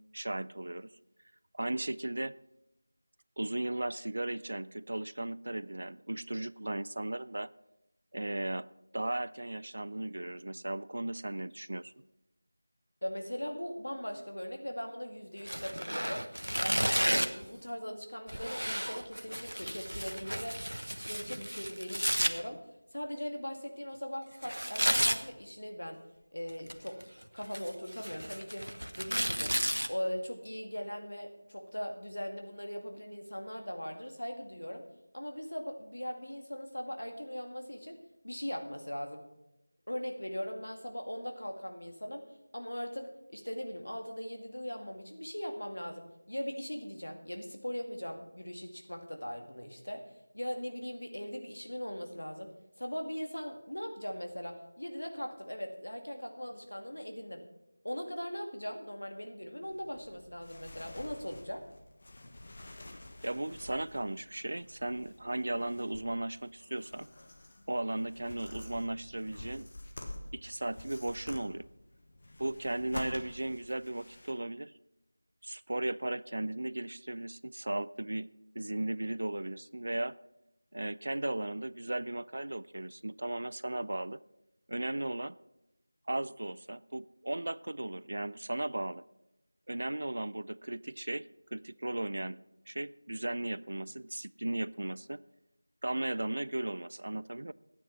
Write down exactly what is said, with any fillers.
şahit oluyoruz. Aynı şekilde uzun yıllar sigara içen, kötü alışkanlıklar edinen, uyuşturucu kullanan insanların da e, daha erken yaşlandığını görüyoruz. Mesela bu konuda sen ne düşünüyorsun? Mesela bu bambaşka bir örnek ve ben buna yüzde yüz katılıyorum. Ben bu tarz alışkanlıkların insana kesinlikle kötü etkilerini ve içten içe bitirdiğini düşünüyorum. Sadece hani bahsettiğin o sabah kalkma işini ben e, çok kafama oturtamıyorum. Tabii ki dediğim gibi o, çok iyi gelen ve çok da düzenli bunları yapabilen insanlar da vardır. Saygı duyuyorum. Ama bir, sabah, yani bir insanın sabah erken uyanması için bir şey yapması lazım. Örnek veriyorum, ben sabah onda kalkan bir insanım ama artık işte ne bileyim altıda yedide uyanmam için bir şey yapmam lazım. Ya bir işe gideceğim, ya bir spor yapacağım, yürüyüşe çıkmak da dahil buna işte. Ya ne bileyim bir evde bir işimin olması lazım. Sabah bir insan ne yapacağım mesela? yedide kalktım, evet erken kalkma alışkanlığını edindim. ona kadar ne yapacağım? Normalde benim günümün onda başlaması lazım mesela. O nasıl olacak? Ya bu sana kalmış bir şey. Sen hangi alanda uzmanlaşmak istiyorsan o alanda kendini uzmanlaştırabileceğin iki saatlik bir boşluğun oluyor. Bu kendine ayırabileceğin güzel bir vakit de olabilir. Spor yaparak kendini de geliştirebilirsin. Sağlıklı bir, zinde biri de olabilirsin. Veya e, kendi alanında güzel bir makale de okuyabilirsin. Bu tamamen sana bağlı. Önemli olan az da olsa, bu on dakika da olur. Yani bu sana bağlı. Önemli olan burada kritik şey, kritik rol oynayan şey düzenli yapılması, disiplinli yapılması, damlaya damlaya göl olması. Anlatabiliyor muyum?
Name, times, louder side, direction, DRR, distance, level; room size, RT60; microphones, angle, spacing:
voice 1, 0.1-0.9 1.5-2.3 3.4-7.5 8.1-8.7 8.9-11.9 63.2-67.1 67.7-69.7 70.3-71.7 72.4-74.7 75.4-78.3 78.6-80.1 80.7-84.2 84.7-85.4 86.1-89.1 89.7-95.2 95.8-97.5, right 1 dB, 50° right, 19 dB, 0.3 m, -36 dB
voice 2, 13.0-16.2 16.6-20.6 20.9-22.6 22.9-26.0 26.3-27.0 27.3-29.6 29.9-34.9 35.1-38.0 38.2-39.2 39.9-42.3 42.5-50.1 50.3-52.5 52.8-57.4 57.8-61.7, equal, 75° left, 4 dB, 2.2 m, -40 dB
Tearing, 15.4-17.4 18.3-22.3 24.4-25.2 26.5-27.0 27.4-29.9, equal, 85° right, 1.0 m, -32 dB
sound 1, 59.7-74.3, left 1 dB, 35° left, 1.3 m, -49 dB
12.5 x 9.3 x 5.9 m, 0.90 s
figure-of-eight pair, 170°, 0 cm